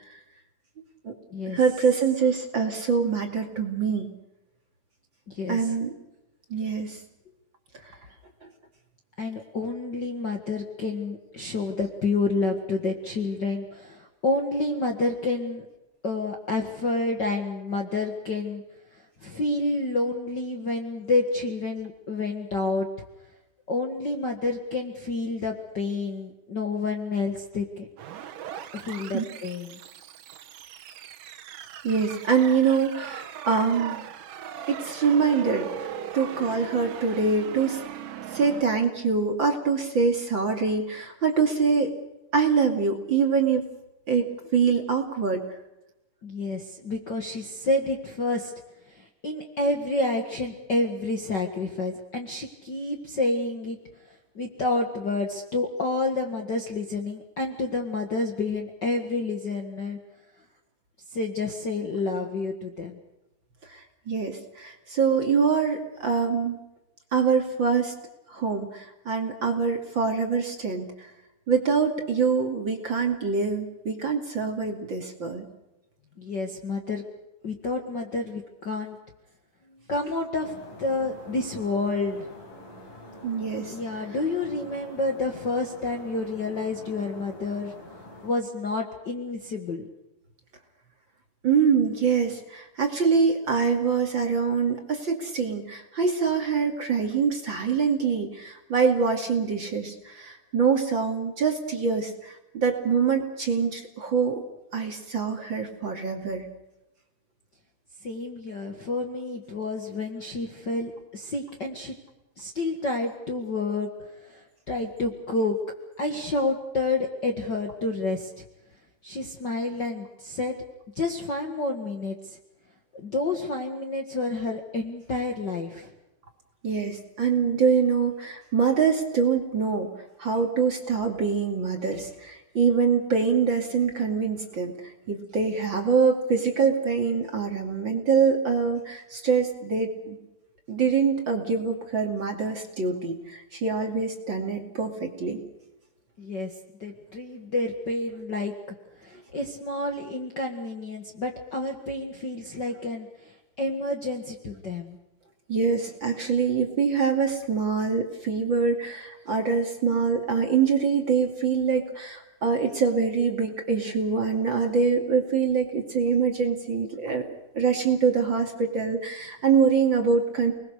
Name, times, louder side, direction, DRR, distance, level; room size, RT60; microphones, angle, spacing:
voice 1, 1.5-4.1 5.5-5.9 6.5-7.0 29.1-29.2 31.8-34.1 34.7-37.8 38.3-41.9 42.3-43.7 44.1-45.4 63.7-66.6 67.1-68.0 68.3-71.1 71.5-75.4 83.2-83.8 91.4-104.4 104.7-106.4 126.6-129.9 130.2-134.8 135.1-140.2 140.7-145.4 155.5-170.5, right 5 dB, 40° right, 3 dB, 2.9 m, -24 dB
voice 2, 5.3-5.7 9.2-15.7 16.0-18.6 18.9-22.9 23.7-27.9 28.7-29.8 46.2-48.5 48.9-53.8 54.0-60.0 61.1-63.0 76.2-77.0 77.4-79.0 79.7-80.5 80.8-82.4 83.7-87.7 88.2-89.9 108.0-111.9 112.4-115.6 116.0-118.4 119.0-120.6 121.0-122.4 122.9-125.9 146.2-146.5 146.8-155.0, left 2 dB, 40° left, 3 dB, 2.0 m, -29 dB
sound 1, 28.0-38.6, right 10 dB, 80° right, 2.7 m, -39 dB
sound 2, 80.4-88.3, equal, 85° left, 7.7 m, -45 dB
30.0 x 21.0 x 6.7 m, 0.97 s
omnidirectional pair, 3.7 m